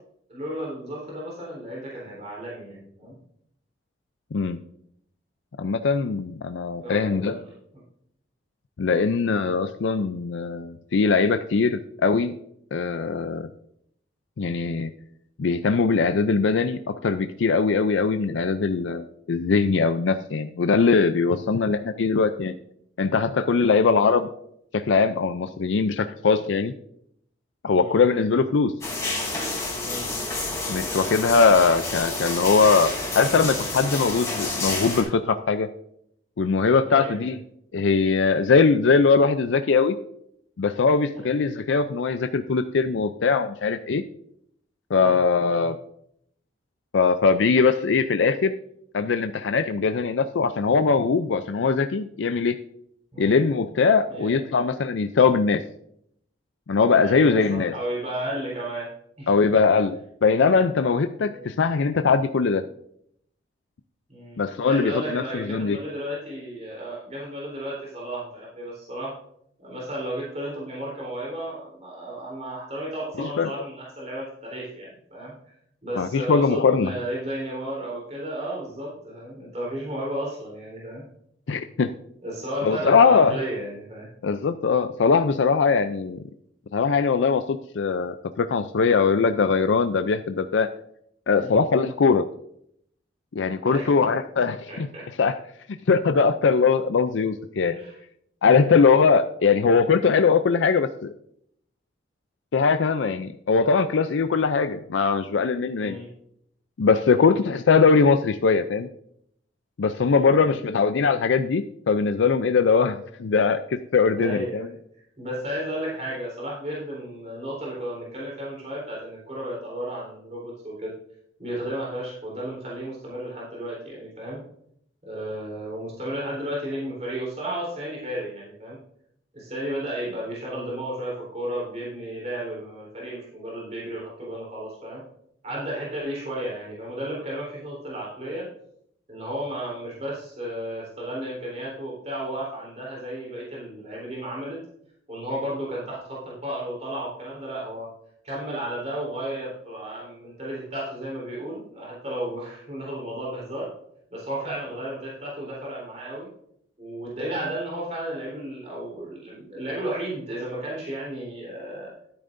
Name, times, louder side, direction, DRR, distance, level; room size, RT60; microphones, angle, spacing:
voice 1, 0.3-3.2 6.8-7.4 9.0-9.1 23.6-23.9 27.7-27.9 29.8-30.1 36.9-37.3 41.1-41.3 45.0-45.1 45.5-45.7 53.1-53.3 54.1-54.5 57.0-58.9 59.2-59.4 61.3-61.4 64.1-64.4 64.6-69.1 69.6-75.3 75.8-81.0 82.2-84.1 91.4-91.6 93.6-94.0 94.7-95.1 97.7-98.0 98.6-98.8 105.8-106.1 107.1-107.3 110.0-110.6 112.7-112.8 114.2-120.9 121.4-124.4 125.0-128.8 129.3-135.0 135.4-138.5 139.1-144.6 145.1-147.9 148.2-153.7 154.1-156.3 156.8-161.9, right 1 dB, 35° right, -5 dB, 3.7 m, -33 dB
voice 2, 5.6-7.4 8.8-12.3 12.7-13.5 14.4-14.9 15.4-22.5 23.0-24.3 24.7-26.7 27.6-28.7 30.7-32.9 33.2-35.7 36.4-37.4 37.7-39.9 40.6-44.0 44.9-45.8 46.9-48.5 48.9-52.5 53.2-55.6 56.7-57.8 59.3-62.6 64.4-65.8 73.2-73.5 76.0-76.9 81.5-81.9 82.6-83.3 84.2-86.2 86.7-90.7 91.3-92.3 93.3-94.9 95.2-95.3 95.9-97.8 98.4-101.1 102.5-106.0 106.8-108.9 109.8-114.7, left 5 dB, 90° left, 9 dB, 0.5 m, -21 dB
sound 1, 28.8-35.0, left 2 dB, 15° left, 3.2 m, -29 dB
12.5 x 10.5 x 2.6 m, 0.70 s
head